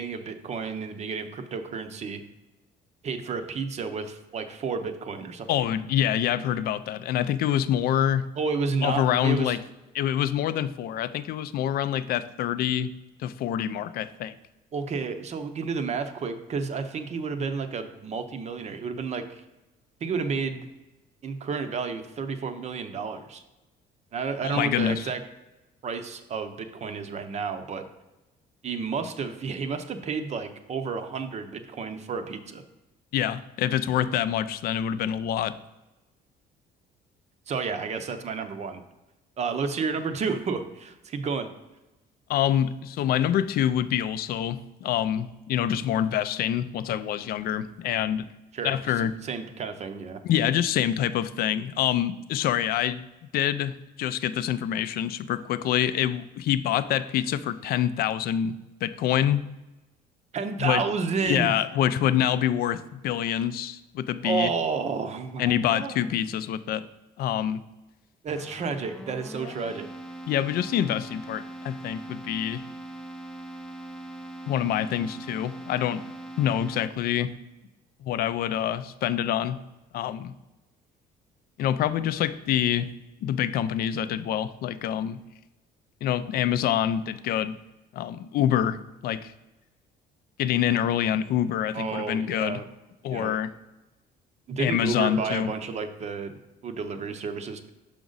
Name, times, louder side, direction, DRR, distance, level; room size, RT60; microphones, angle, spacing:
voice 1, 0.0-2.2 3.0-5.7 8.4-9.6 14.7-19.4 20.0-20.7 21.2-23.4 24.1-25.2 25.8-27.8 28.6-32.6 37.5-38.8 39.4-41.5 48.5-48.8 49.2-50.2 60.3-61.5 64.2-66.1 68.2-69.9 91.7-92.7 93.1-93.3 94.5-97.7, right 5 dB, 40° right, 8 dB, 0.6 m, -31 dB
voice 2, 5.5-8.3 8.8-9.6 9.9-12.9 13.2-14.3 24.4-25.0 33.1-35.6 42.3-48.2 48.6-49.1 50.2-53.0 53.3-58.6 58.8-59.4 60.6-60.8 61.2-64.5 65.4-66.9 67.2-67.6 69.4-69.5 70.3-72.7 74.5-76.0 76.4-77.3 78.0-79.6 79.9-80.3 81.6-82.9 83.2-85.2 86.0-87.6 87.9-88.8 89.0-89.3 90.4-92.6 93.0-93.5 94.6-95.5, left 10 dB, 65° left, 13 dB, 0.4 m, -26 dB
Keyboard (musical), 68.3-77.3, right 1 dB, 5° left, 0.4 m, -41 dB
6.0 x 5.1 x 3.9 m, 1.0 s
cardioid pair, 110°, 17 cm